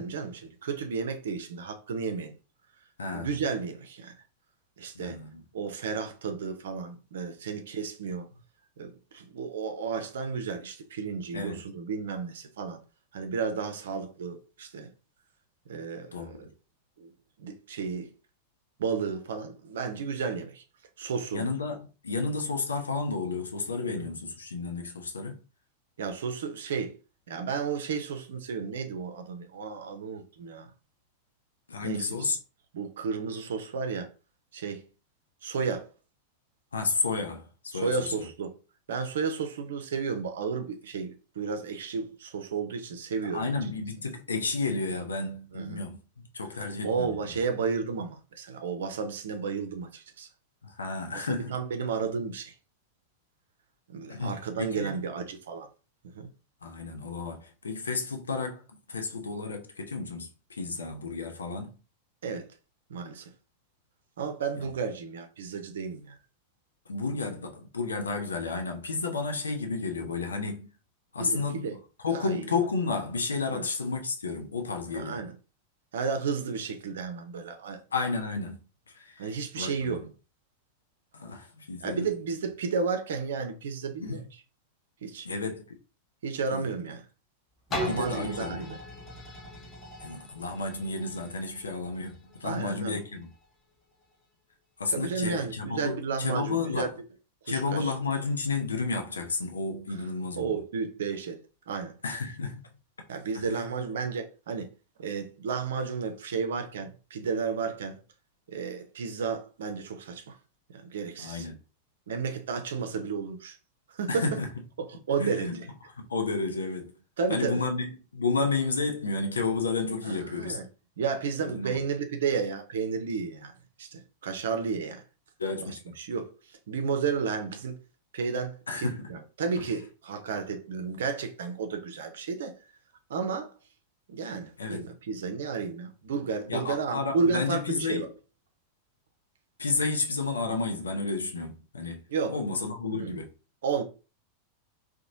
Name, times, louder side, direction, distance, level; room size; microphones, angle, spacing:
voice 1, 0.0-2.3 3.1-4.1 4.8-5.2 5.5-8.3 8.8-12.8 13.1-14.9 15.7-16.3 17.0-17.1 17.4-18.1 18.8-20.6 21.0-21.4 23.8-24.1 26.0-27.0 27.3-30.7 31.8-32.1 32.7-34.1 34.5-34.8 35.4-35.9 37.7-38.6 38.9-43.5 45.5-45.8 46.8-50.3 51.1-52.5 53.9-55.7 56.1-56.3 62.2-62.5 62.9-63.3 64.2-66.2 71.2-71.8 72.1-72.4 73.5-73.7 74.9-75.3 75.9-77.8 79.2-80.1 81.8-84.2 85.0-85.3 86.2-87.0 87.7-88.8 92.4-93.0 94.9-96.9 97.4-97.9 100.4-101.4 101.7-102.0 103.1-104.7 105.0-108.0 108.5-110.4 110.7-111.5 112.1-113.6 113.9-114.2 114.9-115.6 117.2-117.6 120.0-120.6 121.0-123.5 123.8-125.0 125.6-127.8 128.1-132.6 133.1-133.5 134.1-138.1 142.1-142.4 142.9-143.2 143.6-143.8, right 5 dB, 60° right, 0.5 m, -32 dB
voice 2, 3.0-3.4 4.9-5.4 11.3-11.6 16.1-16.3 21.3-25.4 31.7-32.4 36.7-38.3 43.3-47.2 50.6-51.6 54.1-54.9 56.6-61.8 64.6-64.7 66.9-70.7 71.1-71.7 72.0-75.2 77.9-78.6 78.9-80.1 81.1-82.1 84.0-84.2 85.2-85.6 86.5-86.7 87.8-88.8 90.0-93.3 94.8-96.9 97.5-100.6 102.0-102.6 103.3-103.7 111.2-111.6 114.1-114.5 115.2-115.7 115.9-116.9 117.3-120.6 121.4-121.8 125.4-125.8 128.7-129.1 129.6-129.7 134.6-134.9 136.5-138.1 139.6-142.0 142.3-143.3, left 4 dB, 75° left, 0.5 m, -32 dB
sound 1, 87.7-93.4 94.0-94.1, left 1 dB, 25° left, 0.9 m, -39 dB
2.9 x 2.2 x 2.6 m
figure-of-eight pair, 90°, 0 cm